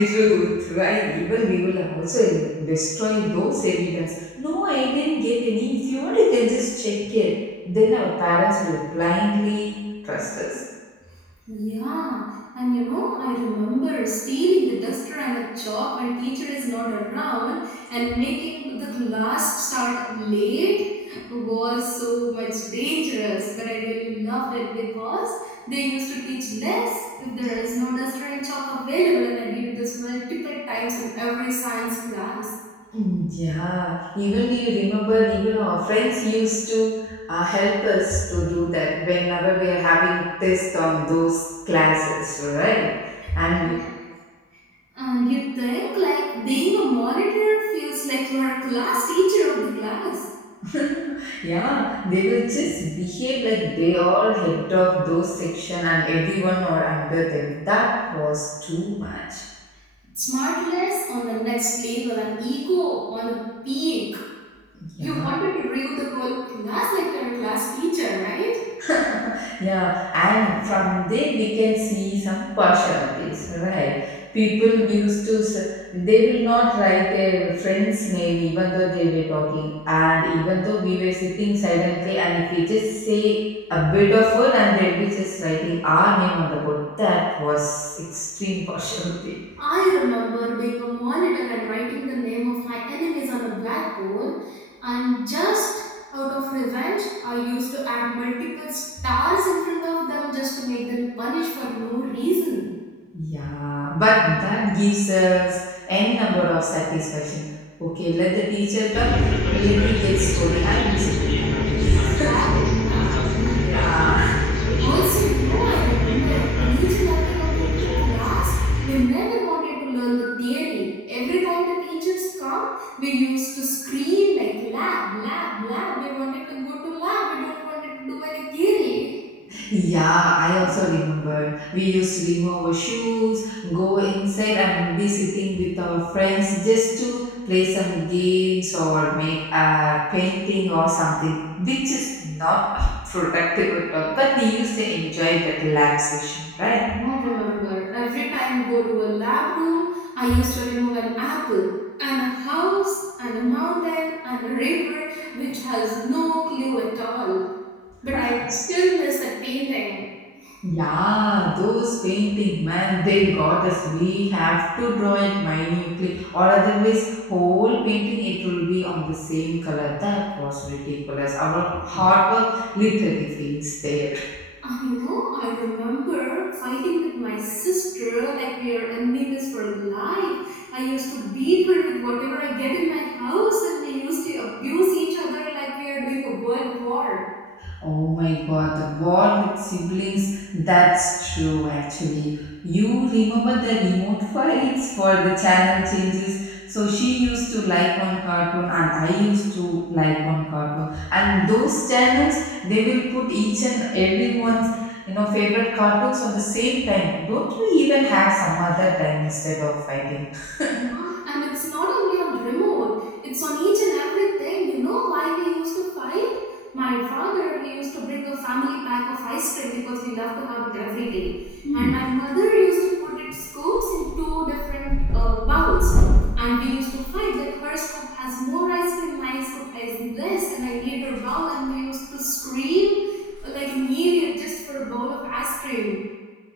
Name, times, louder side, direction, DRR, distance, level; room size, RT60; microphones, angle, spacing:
voice 1, 0.0-4.1 4.4-7.3 7.6-9.7 10.0-10.5 32.9-41.4 41.7-43.7 50.6-59.4 64.8-65.4 68.8-83.4 83.7-89.4 103.1-107.5 107.8-112.3 113.6-114.4 120.2-120.3 129.5-146.8 147.2-147.4 147.9-148.0 158.1-158.4 160.6-174.2 187.6-210.8 211.3-211.4 221.6-221.9, left 1 dB, 15° left, -9 dB, 0.6 m, -21 dB
voice 2, 10.2-10.6 11.5-32.5 43.6-43.9 44.9-50.3 60.2-64.2 65.0-68.6 89.6-95.7 96.1-102.7 112.2-113.6 114.8-129.1 146.9-157.5 158.0-160.1 160.4-160.6 171.9-172.0 174.6-187.2 210.7-216.4 216.7-221.3 221.7-225.9 226.4-236.1, right 1 dB, 30° right, -11 dB, 1.4 m, -24 dB
sound 1, 108.9-119.0, left 2 dB, 70° left, 0.5 m, -21 dB
Dog Breathing, 221.1-221.6 221.9-222.5 222.8-223.1 223.4-227.8 229.2-229.3 230.6-231.4 231.7-231.9 232.4-232.5 232.8-232.9 233.2-233.4 233.7-233.8 235.3-235.6, equal, 60° right, 1.2 m, -22 dB
2.8 x 2.4 x 3.5 m, 1.4 s
head